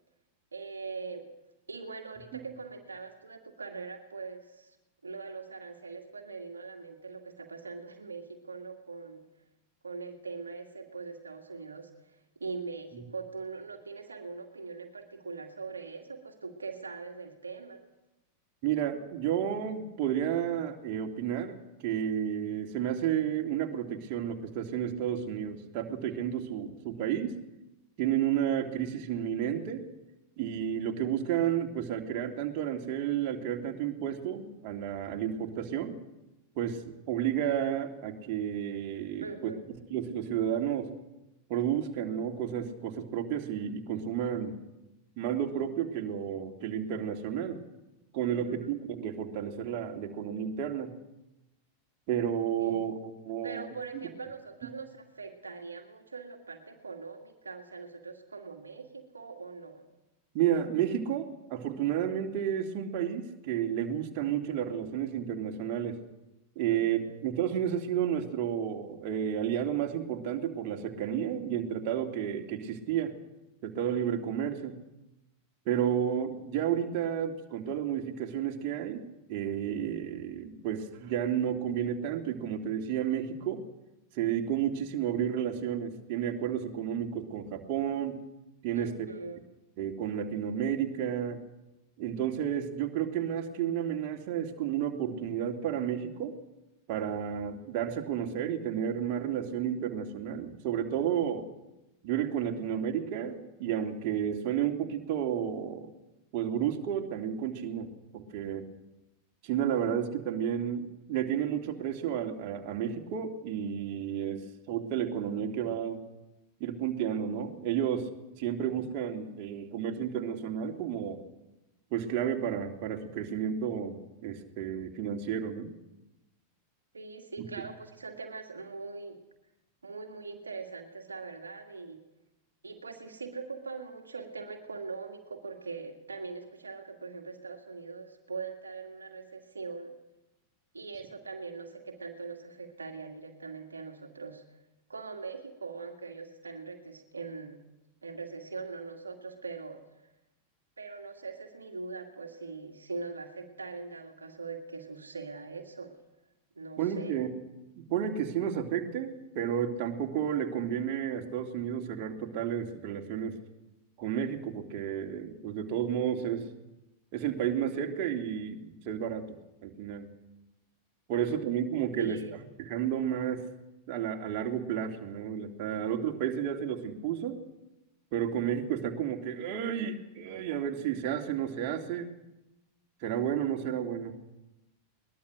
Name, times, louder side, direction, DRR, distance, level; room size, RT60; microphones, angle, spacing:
voice 1, 0.5-1.3 1.7-4.8 5.0-9.2 9.8-17.8 39.2-39.6 48.3-48.7 52.6-52.9 53.4-59.9 66.7-67.2 88.7-89.4 126.9-129.2 129.8-132.0 132.6-139.9 140.7-144.4 144.9-147.6 148.0-149.8 150.8-155.9 156.6-157.1 172.0-172.3, right 4 dB, 75° right, 4 dB, 2.1 m, -41 dB
voice 2, 18.6-27.4 28.0-29.8 30.4-35.9 36.6-39.5 39.9-40.9 41.5-44.6 45.2-47.6 48.1-50.9 52.1-53.7 53.9-54.1 60.3-66.0 66.5-73.1 73.6-74.8 75.6-79.0 79.3-83.6 84.1-88.2 88.6-89.1 89.8-91.4 92.0-96.3 96.9-101.5 102.0-105.9 106.3-108.6 109.4-116.0 116.6-118.1 118.4-121.2 121.9-125.7 156.8-157.3 157.8-163.4 164.0-166.5 167.1-169.4 169.6-170.1 171.1-172.2 172.6-173.4 173.9-177.4 178.1-182.1 183.0-184.1, right 9 dB, 45° right, 2 dB, 2.9 m, -31 dB
22.0 x 20.5 x 6.6 m, 0.95 s
figure-of-eight pair, 90°, 0 cm